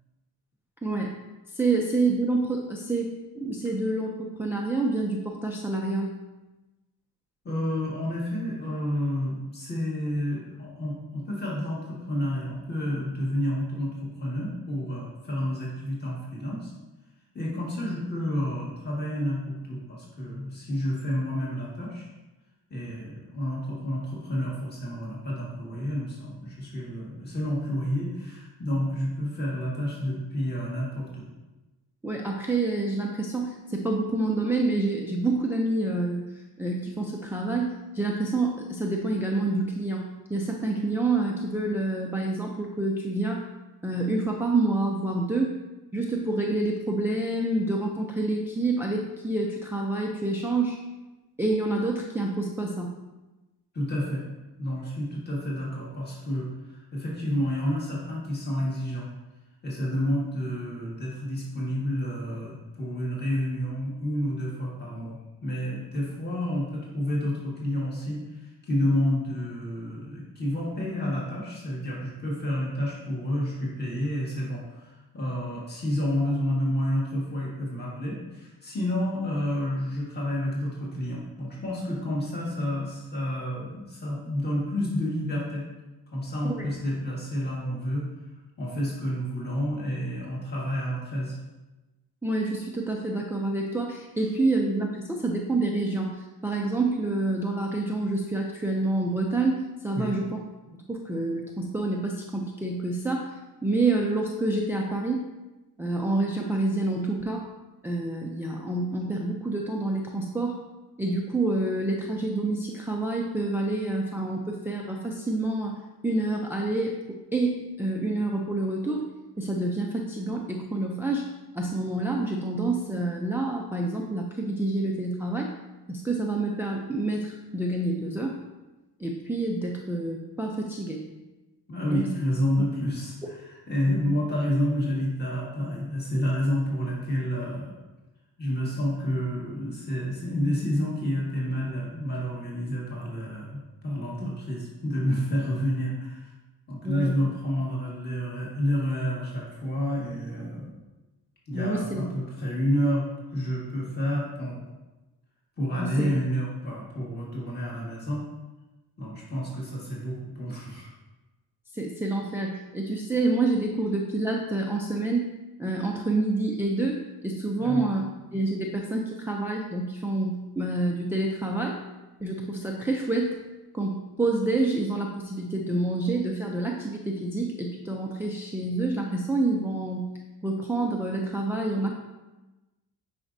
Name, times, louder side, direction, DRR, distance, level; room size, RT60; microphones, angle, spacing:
voice 1, 0.8-1.2 1.5-6.1 32.0-43.5 43.8-45.6 45.9-50.8 51.4-52.9 86.4-86.7 92.2-100.4 100.9-105.3 105.8-107.5 107.8-110.6 111.0-119.0 119.4-121.3 121.5-125.5 125.9-128.4 129.0-131.0 131.9-132.1 132.6-132.7 133.9-134.1 146.8-147.1 151.5-152.0 155.8-156.1 161.7-165.3 165.6-168.0 168.3-171.8 172.2-173.4 173.7-180.2 180.4-181.9, right 2 dB, 5° right, 0 dB, 0.4 m, -28 dB
voice 2, 7.4-16.7 17.3-22.1 22.7-31.2 53.7-54.2 54.6-59.1 59.6-65.2 65.4-68.2 68.6-85.7 86.1-88.1 88.6-91.4 99.9-100.1 131.7-137.7 138.4-146.3 146.7-150.7 151.5-153.0 153.3-154.6 155.6-158.2 159.0-160.9 167.6-167.9, equal, 25° left, -5 dB, 1.8 m, -29 dB
9.3 x 5.1 x 2.7 m, 1.1 s
cardioid pair, 145°, 40 cm